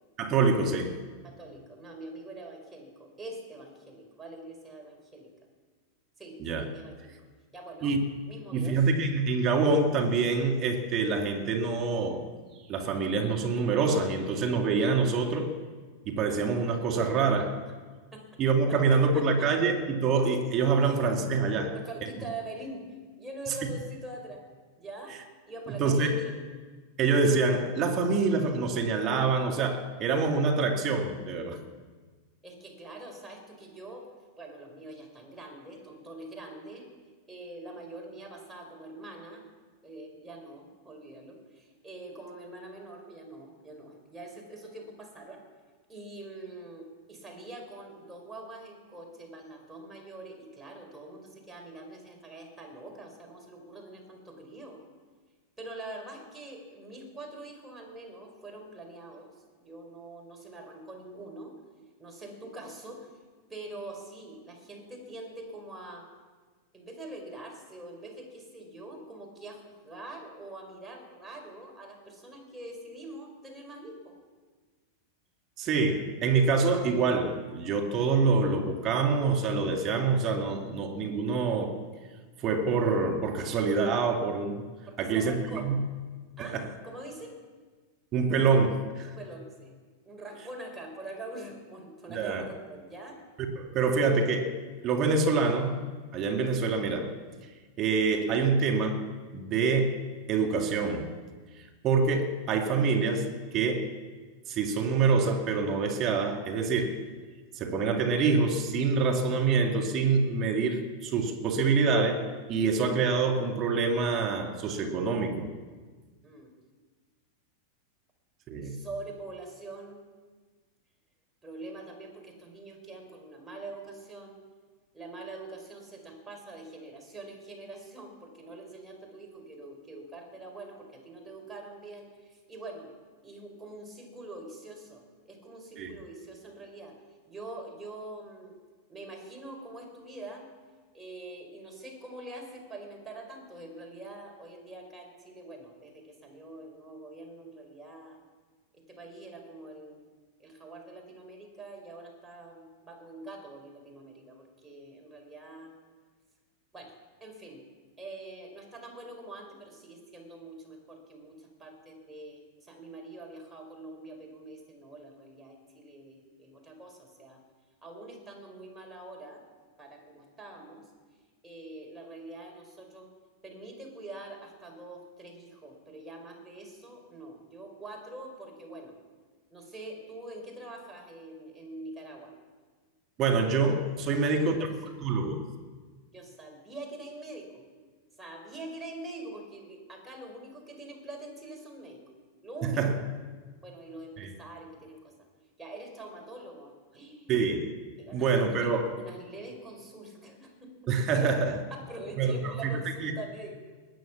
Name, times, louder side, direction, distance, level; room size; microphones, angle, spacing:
voice 1, 0.2-1.0 6.4-6.7 7.8-8.0 8.5-12.2 12.7-15.5 16.1-17.6 18.4-21.7 22.0-22.1 23.6-23.7 25.7-26.2 27.0-31.6 75.6-81.7 82.4-84.7 85.0-85.8 86.4-86.7 88.1-89.1 92.1-92.5 93.5-94.5 94.8-95.8 96.1-97.2 97.8-99.1 99.3-100.0 100.3-101.1 101.6-103.9 104.5-107.0 107.5-115.5 118.5-118.8 135.8-135.9 183.2-184.6 185.0-185.4 192.6-192.9 194.2-194.3 197.3-197.7 198.1-199.0 200.9-201.6 202.2-202.7 203.0-203.1, right 4 dB, 35° right, 2.1 m, -26 dB
voice 2, 1.2-5.3 6.2-7.1 7.5-7.9 8.3-8.9 18.1-18.3 18.7-19.5 20.8-21.0 21.7-24.4 24.7-25.2 25.5-26.4 32.4-34.1 34.4-36.9 37.3-39.4 39.8-45.4 45.9-54.8 55.6-59.3 59.6-61.5 62.0-63.1 63.5-66.1 66.7-74.1 84.9-85.7 86.4-87.4 89.0-89.7 90.1-93.2 116.2-116.5 118.6-120.0 121.4-124.4 124.9-132.9 133.2-136.9 137.3-138.5 138.9-140.5 140.9-148.2 148.7-150.0 150.4-155.7 156.7-157.6 158.0-167.4 167.8-169.4 169.8-170.9 171.4-173.1 173.4-179.0 179.5-182.3 184.1-184.9 186.1-187.6 188.2-192.0 192.4-193.0 193.6-195.1 195.6-197.3 198.0-200.9 201.2-201.3 201.7-203.6, right 2 dB, 10° right, 4.8 m, -44 dB
20.5 x 9.2 x 7.3 m
figure-of-eight pair, 90°, 0 cm